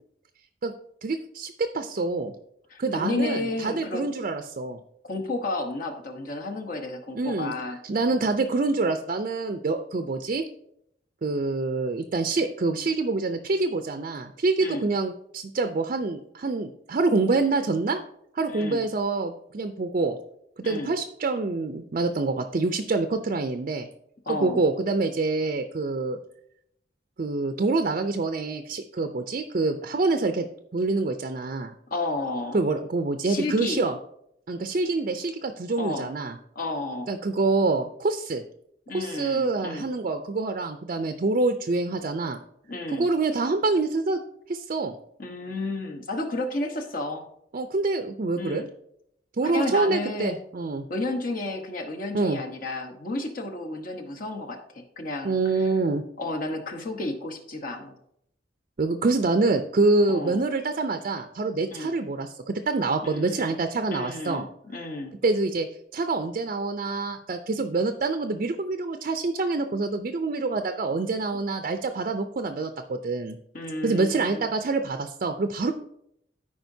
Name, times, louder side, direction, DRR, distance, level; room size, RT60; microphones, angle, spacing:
voice 1, 1.0-2.3 2.8-4.8 7.1-7.5 7.8-10.5 11.2-18.0 18.3-20.2 20.6-23.9 24.4-26.2 27.2-30.5 30.7-31.7 32.5-33.9 34.5-36.3 37.1-38.4 38.9-42.4 42.9-44.2 44.5-45.0 47.5-48.6 49.4-50.8 52.1-52.4 55.2-56.0 58.8-64.5 65.2-65.7 65.9-73.4 73.8-75.7, right 3 dB, 45° right, 7 dB, 0.5 m, -26 dB
voice 2, 2.7-4.1 5.0-7.8 14.6-14.9 18.5-18.8 20.6-20.9 24.3-24.6 31.9-32.6 33.2-33.8 35.8-36.1 36.5-37.1 38.9-39.9 42.7-43.1 45.2-47.3 48.4-48.7 49.4-50.4 50.9-55.7 56.2-58.0 60.1-60.4 61.7-61.9 63.0-63.6 63.9-65.1 73.5-74.5, left 2 dB, 50° left, 3 dB, 1.1 m, -32 dB
13.5 x 5.0 x 2.7 m, 0.74 s
head